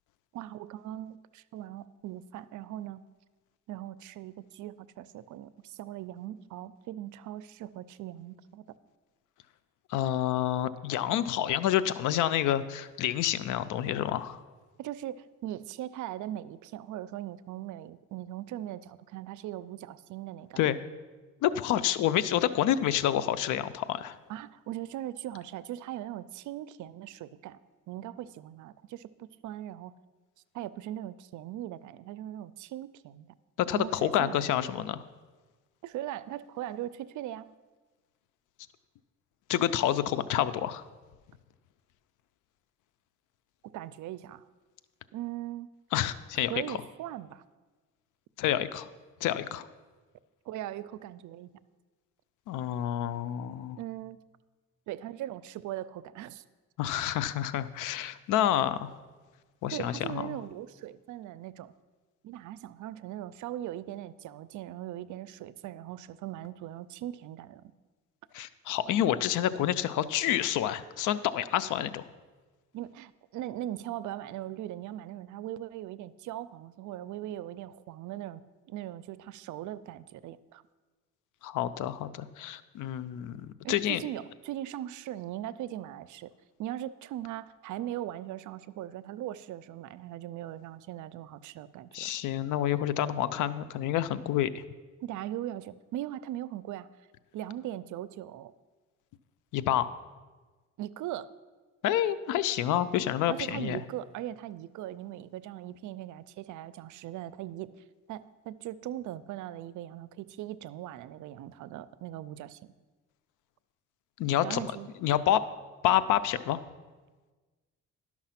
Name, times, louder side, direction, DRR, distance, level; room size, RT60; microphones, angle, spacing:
voice 1, 0.3-3.0 3.7-8.6 14.8-20.6 24.3-27.6 27.9-29.9 30.5-33.3 33.7-34.7 35.8-37.5 43.6-44.5 45.1-45.7 46.5-47.4 50.5-51.5 53.8-54.2 54.9-56.4 59.7-61.7 62.2-67.7 72.7-78.4 78.7-80.6 83.6-86.3 86.6-92.1 95.0-96.9 97.3-98.5 100.8-101.3 103.3-107.8 108.1-112.7 114.4-114.9, right 13 dB, 75° right, 17 dB, 0.5 m, -39 dB
voice 2, 9.9-14.4 20.6-20.8 21.4-24.2 33.6-35.0 39.5-40.8 45.9-46.8 48.4-48.9 49.2-49.7 52.5-53.8 56.8-58.9 59.6-60.3 68.3-72.0 81.4-84.0 91.9-94.6 99.5-99.9 101.8-103.8 114.2-114.6 115.0-115.4 115.8-116.6, left 11 dB, 90° left, 14 dB, 0.5 m, -28 dB
11.5 x 6.0 x 5.8 m, 1.3 s
cardioid pair, 90°, 30 cm